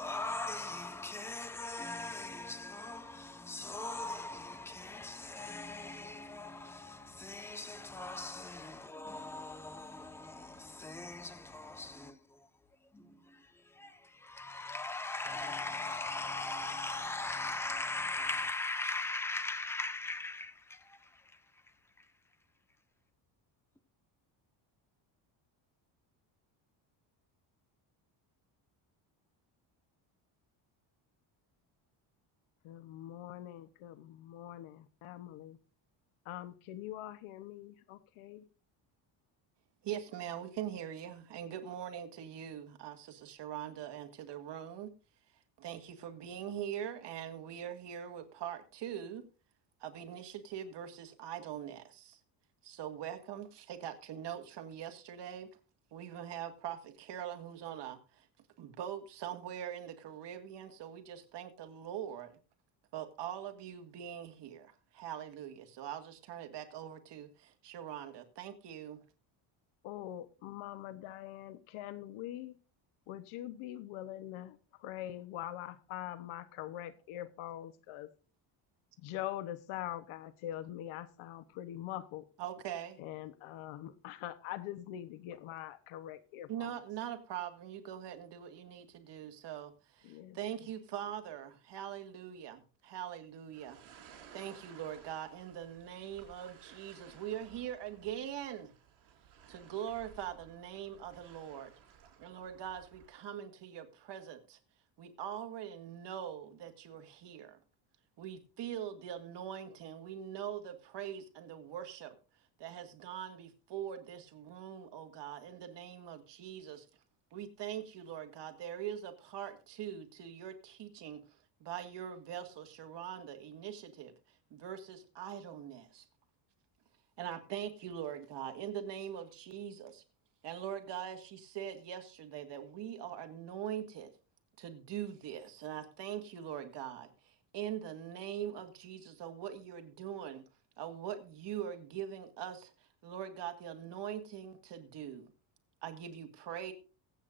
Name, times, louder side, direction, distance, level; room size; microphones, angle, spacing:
voice 1, 0.0-12.5 12.8-22.1, left 2 dB, 5° left, 1.1 m, -40 dB
voice 2, 32.6-35.6 36.3-38.4 69.8-72.6 73.1-78.1 79.0-82.2 83.0-86.7 90.0-90.4, left 13 dB, 80° left, 1.2 m, -43 dB
voice 3, 39.8-44.9 45.6-49.3 49.8-52.2 52.6-55.5 55.9-58.3 58.6-62.4 62.9-69.0 82.4-83.0 86.5-93.8 94.3-98.7 99.5-101.7 102.2-104.6 105.0-107.6 108.2-112.1 112.6-116.9 117.3-121.2 121.6-124.1 124.5-126.1 127.2-130.0 130.4-134.1 134.6-140.4 140.8-145.3 145.8-146.7, right 10 dB, 60° right, 2.1 m, -42 dB
sound 1, 93.5-103.1, right 8 dB, 75° right, 6.1 m, -58 dB
23.0 x 8.5 x 2.6 m
cardioid pair, 125°, 48 cm